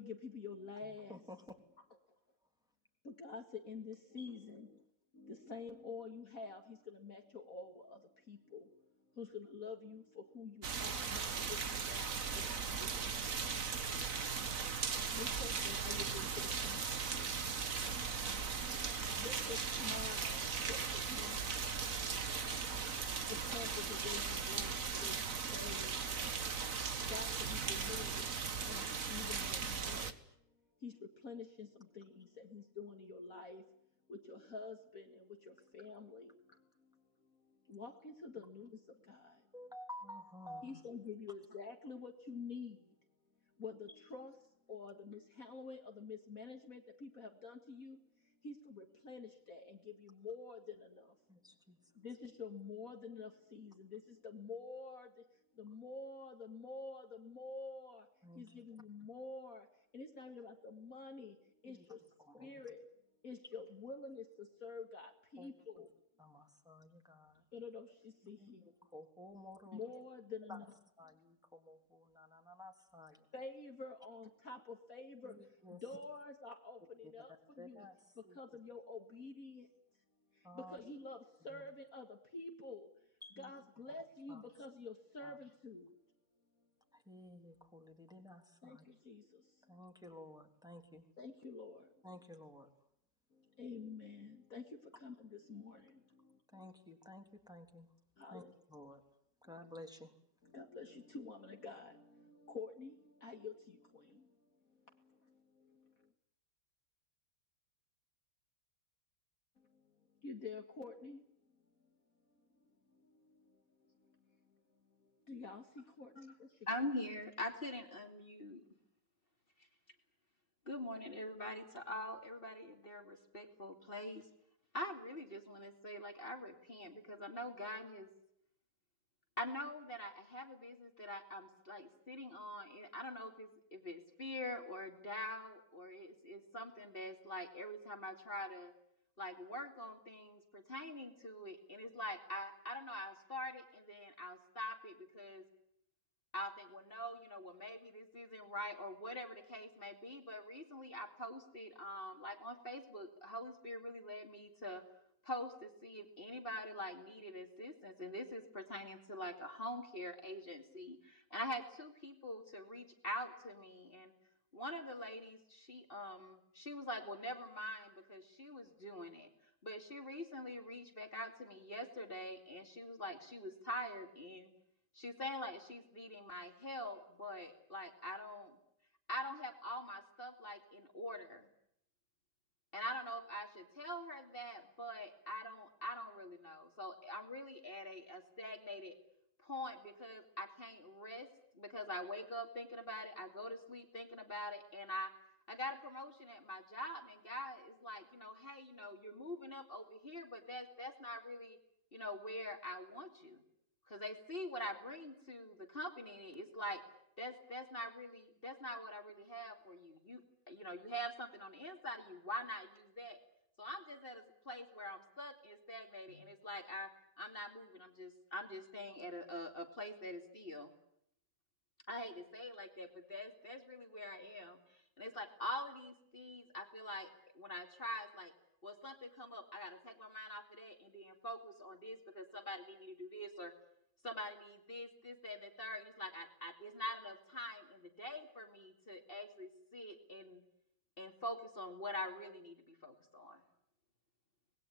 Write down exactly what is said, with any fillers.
Give people your last. But God said in this season, the same oil you have, he's going to match your oil with other people who's going to love you for who you are. Because of the way you walk, God said he's delivering. He's replenishing some things that he's doing in your life with your husband and with your family. Walk into the newness of God. Uh-huh. He's going to give you exactly what you need. Whether trust or the mishandling or the mismanagement that people have done to you, he's going to replenish that and give you more than enough. Yes, Jesus. This is your more than enough season. This is the more, the, the more, the more, the more. Thank he's you. Giving you more. And it's not even about the money. It's your spirit. It's your willingness to serve God people. God. More than enough. Favor on top of favor. Doors are opening up for you because of your obedience. Because you love serving other people. God's blessed you because of your servitude. Thank you, Jesus. Thank you, Lord. Thank you. Thank you, Lord. Thank you, Lord. Amen. Thank you for coming this morning. Thank you. Thank you. Thank you. Thank you, Lord. God bless you. God bless you too, woman of God. Courtney, I yield to you, Queen. You there, Courtney? Do y'all see Courtney? I'm here. I couldn't unmute. Good morning, everybody, to all, everybody in their respectful place. I really just want to say, like, I repent because I know God has, I know that I have a business that I, I'm like sitting on. And I don't know if it's, if it's fear or doubt or it's, it's something that's like every time I try to like work on things pertaining to it. And it's like, I, I don't know, I'll start it and then I'll stop it because I'll think, well, no, you know, well, maybe this isn't right or whatever the case may be. But recently I posted, um, like on Facebook, Holy Spirit really led me to post to see if anybody like needed assistance. And this is pertaining to like a home care agency. And I had two people to reach out to me. And one of the ladies, she, um, she was like, well, never mind, because she was doing it. But she recently reached back out to me yesterday and she was like, she was tired and she's saying like she's needing my help, but like I don't I don't have all my stuff like in order. And I don't know if I should tell her that, but I don't I don't really know. So I'm really at a, a stagnated point because I can't rest because I wake up thinking about it, I go to sleep thinking about it, and I I got a promotion at my job and God is like, you know, hey, you know, you're moving up over here, but that's that's not really, you know, where I want you. Because they see what I bring to the company. It's like, that's that's not really, that's not what I really have for you. You, you know, you have something on the inside of you. Why not use that? So I'm just at a place where I'm stuck and stagnated. And it's like, I, I'm not moving. I'm just, I'm just staying at a, a, a place that is still. I hate to say it like that, but that's, that's really where I am. And it's like all of these things, I feel like when I try, it's like, well, something come up, I got to take my mind off of that and then focus on this because somebody need me to do this or somebody needs this, this, that, and the third. And it's like, I, I, it's not enough time in the day for me to actually sit and, and focus on what I really need to be focused on.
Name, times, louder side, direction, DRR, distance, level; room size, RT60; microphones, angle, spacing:
voice 1, 0.0-1.2 3.0-4.8 5.1-17.1 17.8-26.5 26.8-33.6 34.1-39.5 40.6-42.9 43.6-51.2 51.9-55.2 55.5-58.1 58.3-59.7 59.9-62.9 63.2-65.9 67.5-68.7 69.7-70.6 73.3-77.9 78.2-79.7 80.3-82.9 83.4-85.9 88.6-89.8 91.2-92.0 93.3-96.7 98.2-98.5 99.4-99.6 100.4-106.1 109.6-109.9 110.2-111.3 112.3-116.7, left 4 dB, 50° left, 4 dB, 2.3 m, -50 dB
voice 2, 1.1-1.4 4.2-4.3 39.5-40.7 51.3-51.8 58.2-58.5 61.7-61.8 62.2-62.5 65.4-65.5 66.2-67.4 68.4-68.5 68.9-69.8 70.5-70.6 71.0-73.3 75.3-75.8 77.0-77.1 77.6-77.9 78.2-78.4 80.4-80.8 81.5-81.6 83.2-83.5 84.3-84.4 85.2-85.4 87.1-88.8 89.7-91.0 92.0-92.7 96.5-97.9 98.3-98.4 98.7-99.0 99.5-100.1, left 1 dB, ahead, 3 dB, 3.3 m, -53 dB
sound 1, 10.6-30.1, right 5 dB, 45° right, 1.9 m, -38 dB
voice 3, 116.7-118.6 120.7-124.3 124.7-128.1 129.4-138.7 139.2-145.4 146.3-154.8 155.2-164.1 164.5-169.3 169.6-174.5 174.9-178.6 179.1-181.5 182.7-189.0 189.4-191.3 191.5-195.1 195.5-201.6 201.9-203.4 203.9-206.8 207.2-210.2 210.5-213.2 213.6-216.9 217.2-220.7 221.9-227.1 227.3-228.3 228.6-233.5 234.0-240.4 241.0-243.4, left 1 dB, 30° left, 5 dB, 2.8 m, -45 dB
26.0 x 20.5 x 9.9 m, 0.74 s
omnidirectional pair, 2.0 m